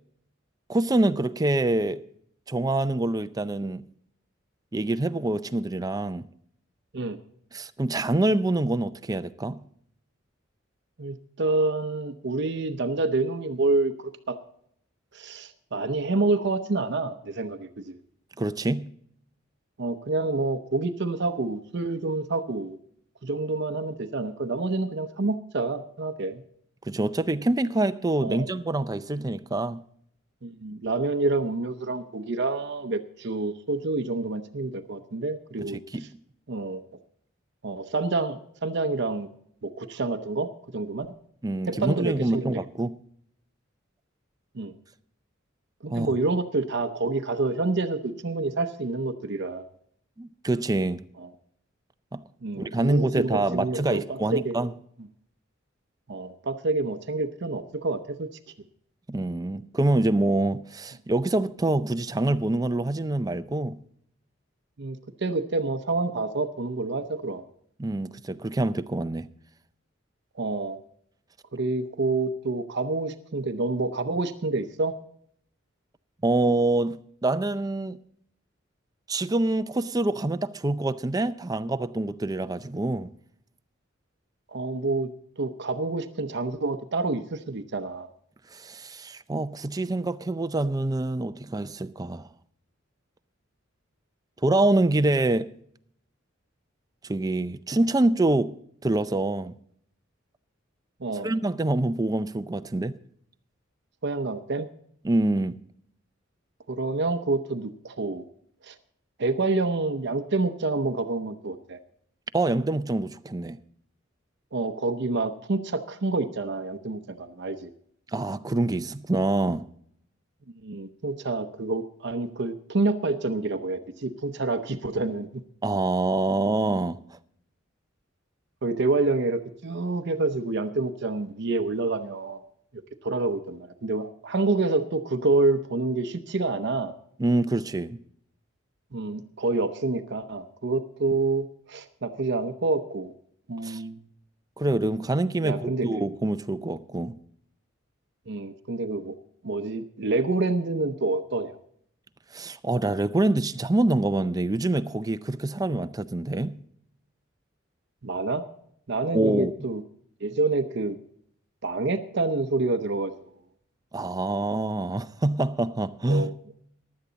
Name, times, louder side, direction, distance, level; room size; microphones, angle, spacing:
voice 1, 0.7-2.0 2.5-3.8 4.7-6.3 7.5-9.6 18.4-18.9 26.9-29.8 35.6-36.1 41.4-43.0 45.9-46.1 50.2-51.0 52.1-52.2 52.6-54.7 59.1-63.8 67.8-69.3 76.2-78.0 79.1-83.1 88.5-92.3 94.4-95.5 97.1-98.6 98.8-99.5 101.2-103.0 105.0-105.6 112.3-113.6 118.1-119.7 125.6-127.2 137.2-138.0 143.6-143.8 144.6-147.2 152.3-156.6 159.1-159.5 163.9-166.3, right 2 dB, 20° right, 0.5 m, -26 dB
voice 2, 11.0-14.4 15.1-18.0 19.8-22.8 23.2-26.4 28.2-28.5 30.4-36.1 36.5-36.8 37.6-39.3 39.6-41.1 41.7-42.6 44.5-44.7 45.8-49.6 51.2-51.3 52.4-54.6 56.1-58.3 64.8-67.4 70.3-70.8 71.5-74.9 84.5-85.1 85.4-88.1 101.0-101.3 104.0-104.7 106.7-108.2 108.6-108.8 109.2-111.8 114.5-117.7 120.6-125.3 128.6-132.4 133.0-136.9 138.9-143.1 143.5-144.1 145.4-146.1 148.3-149.2 149.4-151.6 158.0-158.4 158.9-159.8 160.2-161.0 161.6-163.2 166.1-166.3, right 3 dB, 60° right, 0.7 m, -28 dB
15.5 x 11.5 x 4.0 m
head